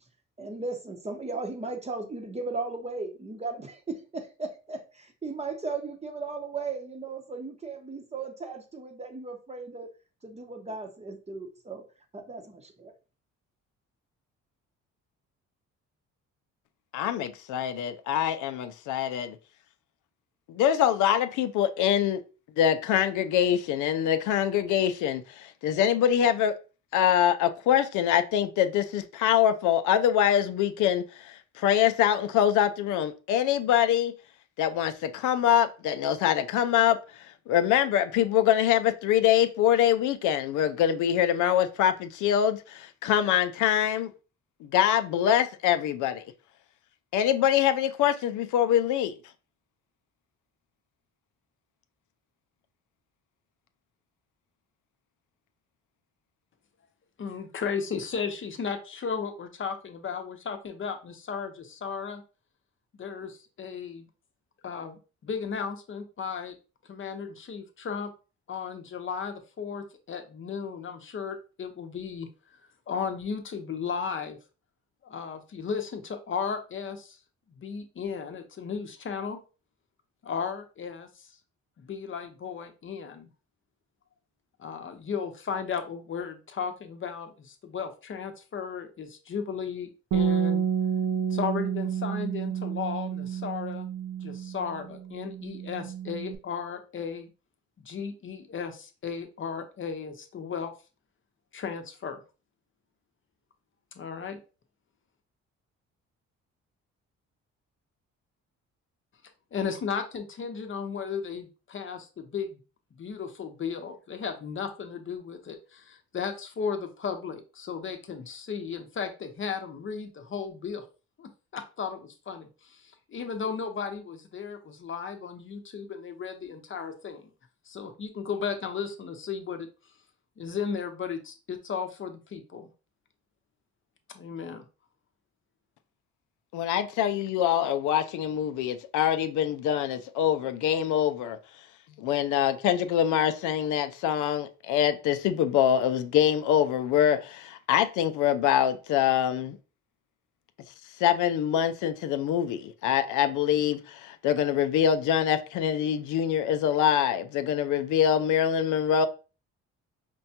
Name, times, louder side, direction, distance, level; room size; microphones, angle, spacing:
voice 1, 0.4-9.9 10.2-11.8 12.1-12.9, right 3 dB, 20° right, 0.8 m, -36 dB
voice 2, 16.9-19.3 20.5-22.2 22.6-26.5 26.9-34.1 34.6-37.0 37.5-44.1 44.7-46.2 47.1-49.1 136.5-141.4 142.0-149.6 151.0-159.1, left 10 dB, 85° left, 0.5 m, -24 dB
voice 3, 57.2-62.2 62.9-64.1 64.6-66.6 66.9-68.1 68.5-72.3 72.9-74.4 75.0-77.2 77.5-79.4 80.2-81.4 81.8-83.3 84.6-90.6 91.3-93.9 94.2-97.3 97.8-100.7 101.5-102.2 104.0-104.4 109.5-112.6 113.0-120.8 121.2-127.3 127.7-129.7 130.4-132.7 134.1-134.6, left 6 dB, 40° left, 0.7 m, -35 dB
Bass guitar, 90.1-96.4, right 8 dB, 70° right, 0.6 m, -30 dB
5.2 x 2.2 x 2.8 m
cardioid pair, 90°, 30 cm